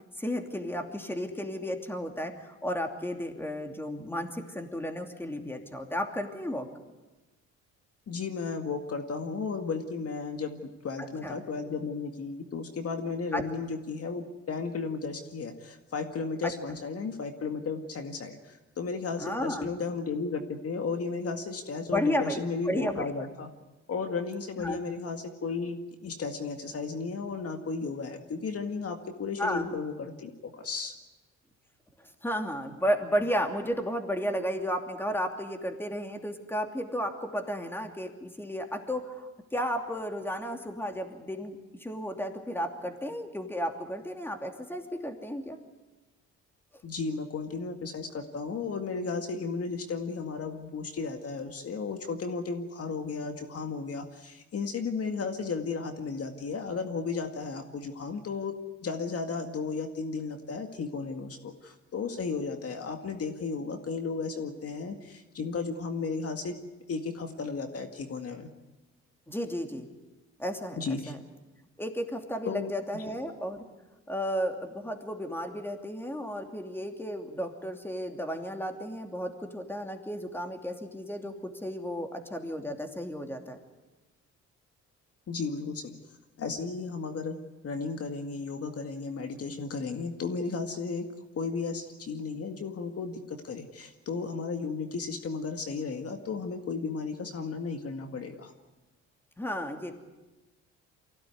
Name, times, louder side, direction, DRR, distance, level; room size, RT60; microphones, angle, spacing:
voice 1, 0.2-6.7 11.2-11.4 13.3-13.4 16.4-16.5 19.2-19.7 21.9-23.0 24.6-24.8 29.4-29.8 32.2-45.6 69.3-69.9 70.4-71.2 71.8-73.6 74.1-83.6 99.4-100.0, equal, 5° left, 4 dB, 2.8 m, -33 dB
voice 2, 8.1-23.5 23.9-30.9 46.8-58.5 58.8-66.5 66.9-68.5 70.8-71.2 72.5-72.7 85.3-86.0 86.4-87.4 87.6-91.1 91.4-98.5, left 4 dB, 50° left, 5 dB, 2.0 m, -34 dB
24.0 x 16.5 x 9.5 m, 1.2 s
cardioid pair, 90°, 30 cm